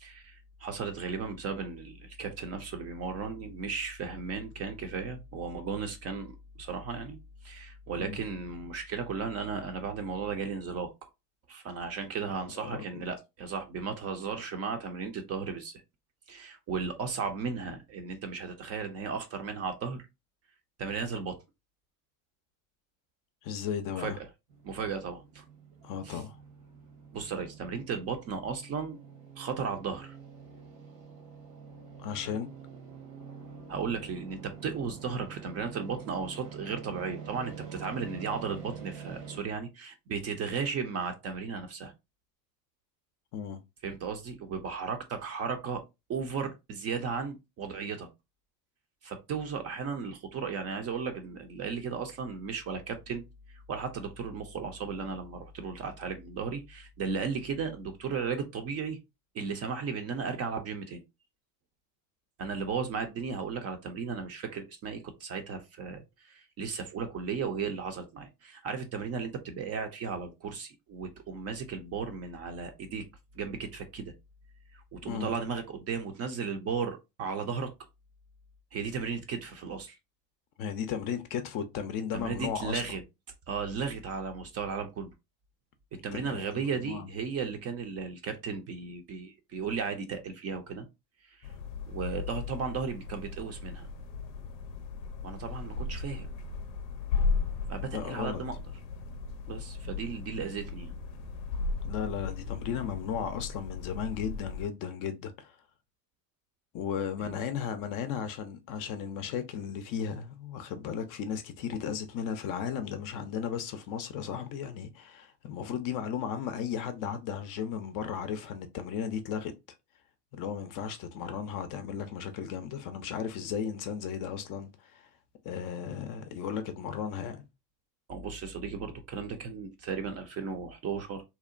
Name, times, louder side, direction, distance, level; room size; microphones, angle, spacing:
voice 1, 0.0-6.3 6.6-7.2 7.4-10.9 11.5-15.7 16.3-20.0 20.8-21.4 24.0-24.1 24.6-25.4 26.0-26.2 27.1-29.0 29.4-30.1 33.7-41.9 43.8-45.8 46.1-48.1 49.0-53.2 53.7-59.0 59.3-61.0 62.4-73.1 73.4-74.1 74.7-77.7 78.7-80.0 82.1-83.0 83.5-85.1 86.0-90.9 91.2-91.5 91.9-93.9 95.2-96.3 97.7-98.5 99.5-100.9 107.2-107.3 128.1-131.2, right 5 dB, 30° right, 0.5 m, -35 dB
voice 2, 8.0-8.3 12.6-13.1 23.4-24.2 25.8-26.4 32.0-32.5 43.3-43.6 75.0-75.3 80.6-83.0 86.1-87.1 95.6-95.7 97.9-98.4 101.8-105.6 106.7-119.5 120.3-125.1 125.4-127.4, left 8 dB, 40° left, 0.5 m, -35 dB
sound 1, 24.5-39.4, right 6 dB, 80° right, 1.1 m, -46 dB
sound 2, 91.4-104.7, left 4 dB, 85° left, 0.6 m, -36 dB
2.8 x 2.1 x 2.4 m
hypercardioid pair, 85°, 50 cm